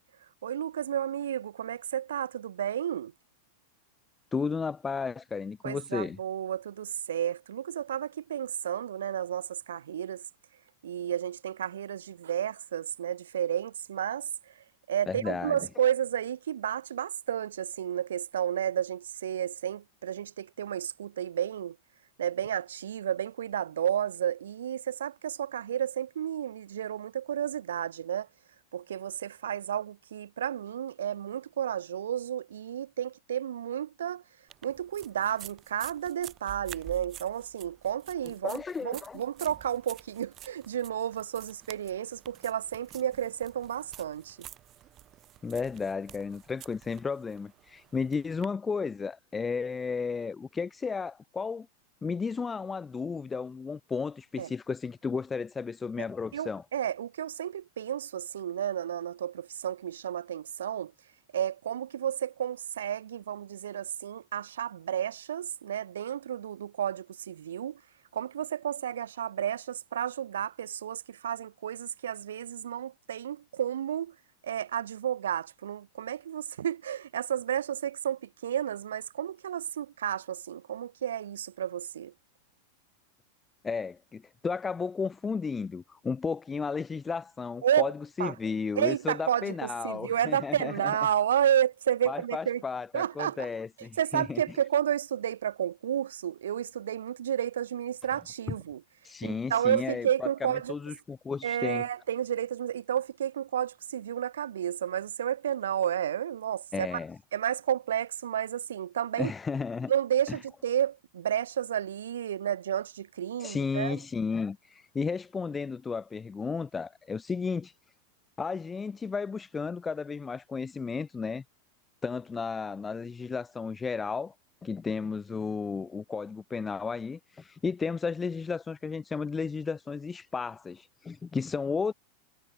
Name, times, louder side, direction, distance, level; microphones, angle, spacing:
voice 1, 0.4-3.1 5.6-10.2 10.8-14.5 14.9-21.8 22.2-28.3 28.7-34.2 34.6-44.4 54.4-54.5 56.3-60.9 61.3-67.8 68.1-74.2 74.4-82.1 87.6-87.9 88.2-88.3 88.8-92.6 92.9-93.5 94.0-98.8 99.2-100.7 101.4-107.0 107.3-109.3 109.9-114.0, right 10 dB, 65° right, 0.4 m, -31 dB
voice 2, 4.3-6.2 15.1-15.6 38.4-39.2 45.4-51.7 52.0-56.6 83.6-90.9 92.1-94.4 99.0-101.8 106.7-107.2 109.2-109.9 110.3-110.4 113.4-117.7 118.4-121.4 122.0-124.3 124.6-131.9, left 5 dB, 15° left, 0.7 m, -33 dB
sound 1, 34.5-48.4, right 12 dB, 30° right, 6.1 m, -49 dB
figure-of-eight pair, 90°, 0 cm